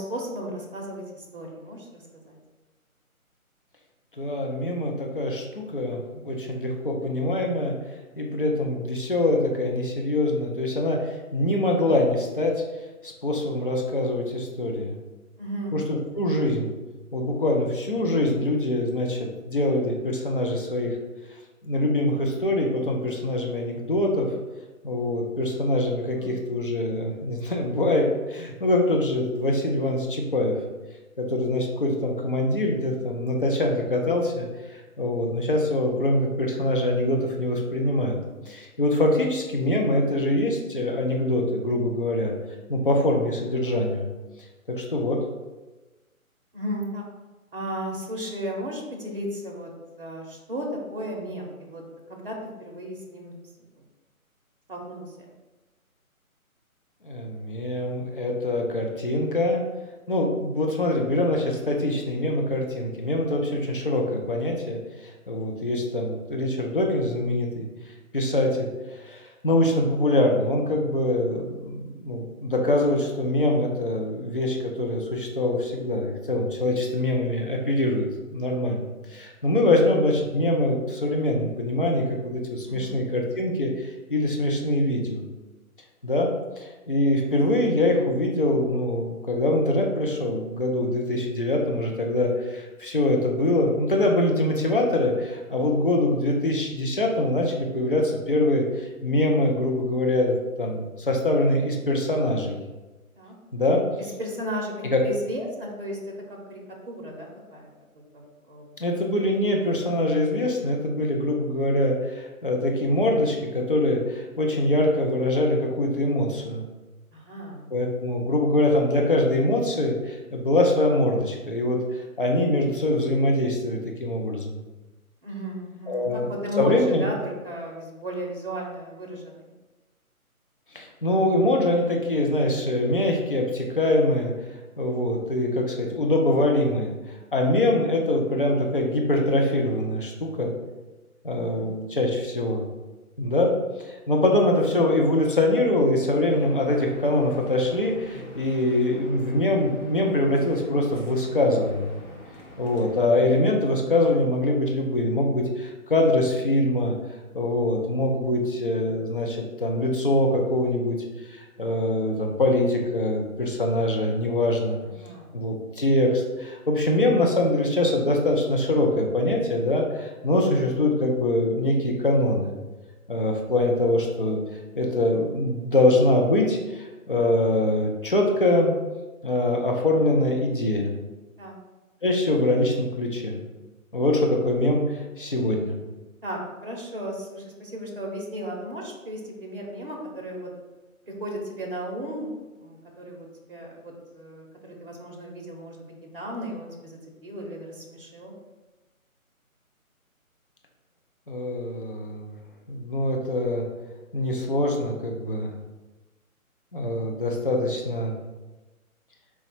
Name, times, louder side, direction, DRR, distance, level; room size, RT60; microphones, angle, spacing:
voice 1, 0.0-2.4 15.4-15.8 26.2-26.4 46.5-47.0 47.5-49.7 50.0-51.8 52.1-53.4 54.7-55.3 82.7-83.1 103.2-103.3 104.0-106.6 106.9-107.7 108.1-108.7 117.1-117.7 125.2-129.4 141.5-141.8 165.0-165.4 181.4-181.5 186.2-190.5 191.1-192.3 192.6-198.3, equal, 40° right, -1 dB, 0.8 m, -35 dB
voice 2, 4.2-7.7 8.2-12.6 13.0-15.0 15.7-16.7 17.1-21.0 21.6-24.3 24.8-30.6 31.2-38.2 38.5-42.3 42.7-44.1 44.7-45.2 57.0-59.6 60.1-67.7 68.1-85.2 86.0-102.6 103.5-103.8 104.8-105.0 108.8-116.7 117.7-124.6 125.9-126.3 126.6-127.0 130.7-134.3 134.8-140.5 141.2-142.7 143.2-143.5 143.8-152.0 152.6-157.0 157.3-164.8 165.3-172.5 173.1-174.4 174.7-178.7 179.2-180.9 182.0-183.4 183.9-185.8 201.3-202.3 202.7-203.7 204.1-205.5 206.7-208.1, left 1 dB, 40° left, 1 dB, 0.5 m, -24 dB
sound 1, 146.3-153.1, left 1 dB, 55° left, 1.1 m, -45 dB
4.4 x 2.3 x 4.3 m, 1.2 s
figure-of-eight pair, 150°, 43 cm